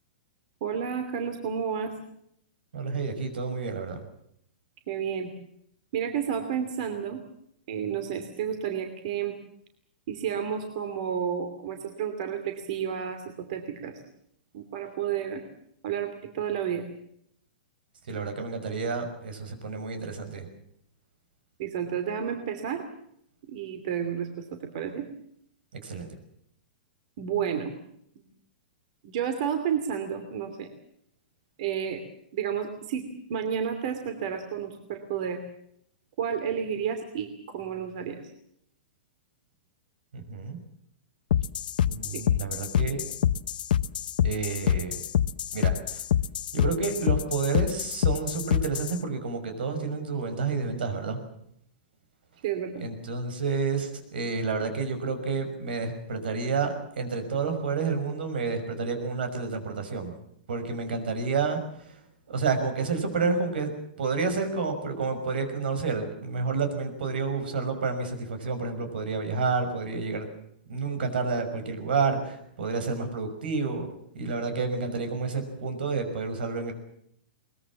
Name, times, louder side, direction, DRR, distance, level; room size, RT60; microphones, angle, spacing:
voice 1, 0.6-1.9 4.9-5.3 5.9-7.2 7.7-9.3 10.1-13.9 14.5-15.4 15.8-16.9 21.6-22.8 23.5-25.1 27.2-27.7 29.0-30.7 31.6-32.0 32.3-35.4 36.2-38.2 42.1-42.2 52.4-52.7, right 8 dB, 50° right, 7 dB, 2.8 m, -31 dB
voice 2, 2.7-4.0 18.1-20.5 25.8-26.1 40.1-40.6 41.9-43.0 44.2-45.0 45.5-46.0 46.5-51.2 52.8-60.1 60.5-62.0 62.3-63.7 64.0-70.3 70.7-73.9 74.1-76.7, right 4 dB, 80° right, 8 dB, 5.8 m, -30 dB
sound 1, 41.3-49.0, left 10 dB, 65° left, 0.8 m, -26 dB
22.5 x 21.0 x 7.3 m, 0.70 s
hypercardioid pair, 165°, 5 cm